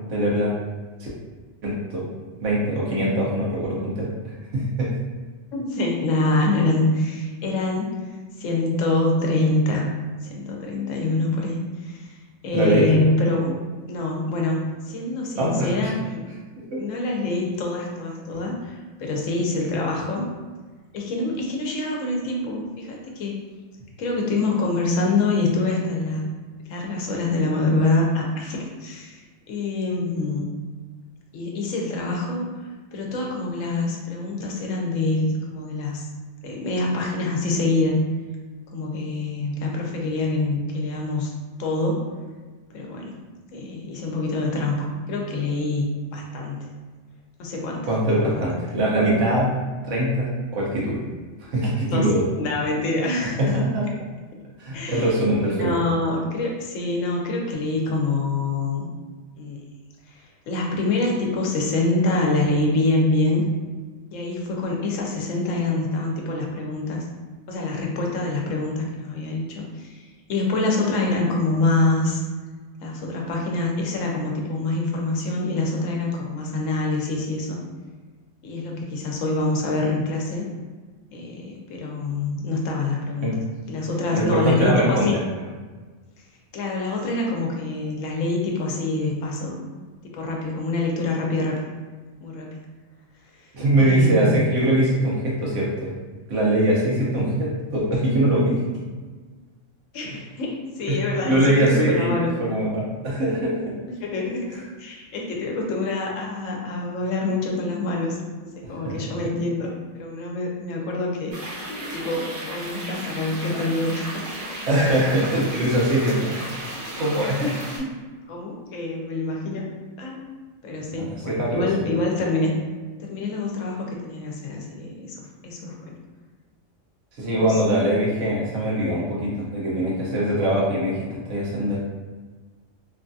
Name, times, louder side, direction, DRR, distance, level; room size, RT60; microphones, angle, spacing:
voice 1, 0.1-0.5 1.0-1.1 1.6-2.0 2.4-4.1 4.5-4.9 12.5-13.0 15.4-15.9 16.7-16.9 47.8-49.6 49.8-51.0 51.4-52.3 53.4-53.8 54.6-55.8 83.2-83.4 84.1-85.2 93.5-95.9 96.3-98.6 100.9-102.1 102.4-103.7 108.8-108.9 114.7-116.5 117.0-117.9 120.9-122.0 127.2-131.0 131.3-131.8, right 1 dB, 75° right, -5 dB, 1.2 m, -22 dB
voice 2, 5.5-8.1 8.4-9.9 10.2-12.2 12.4-13.6 13.9-16.2 16.8-20.3 20.9-23.4 24.0-26.2 26.7-29.2 29.5-30.4 31.3-36.1 36.4-38.0 38.7-41.3 41.6-42.0 42.7-43.1 43.5-46.7 47.4-47.9 48.2-48.6 51.8-52.1 52.3-53.6 54.7-55.1 55.6-58.9 59.4-59.6 60.1-63.4 64.1-67.0 67.5-72.2 72.8-77.6 78.4-80.5 81.1-83.4 83.7-85.2 86.5-89.6 90.0-91.6 92.2-92.6 93.4-93.5 93.8-94.5 99.9-102.4 104.0-104.5 104.8-111.3 111.9-114.2 118.3-119.6 120.0-120.3 120.6-122.5 123.0-126.0 127.3-127.6, left 2 dB, 85° left, 0 dB, 1.0 m, -25 dB
sound 1, 111.3-117.8, right 1 dB, 50° right, 0.9 m, -34 dB
3.1 x 2.3 x 2.5 m, 1.4 s
omnidirectional pair, 1.3 m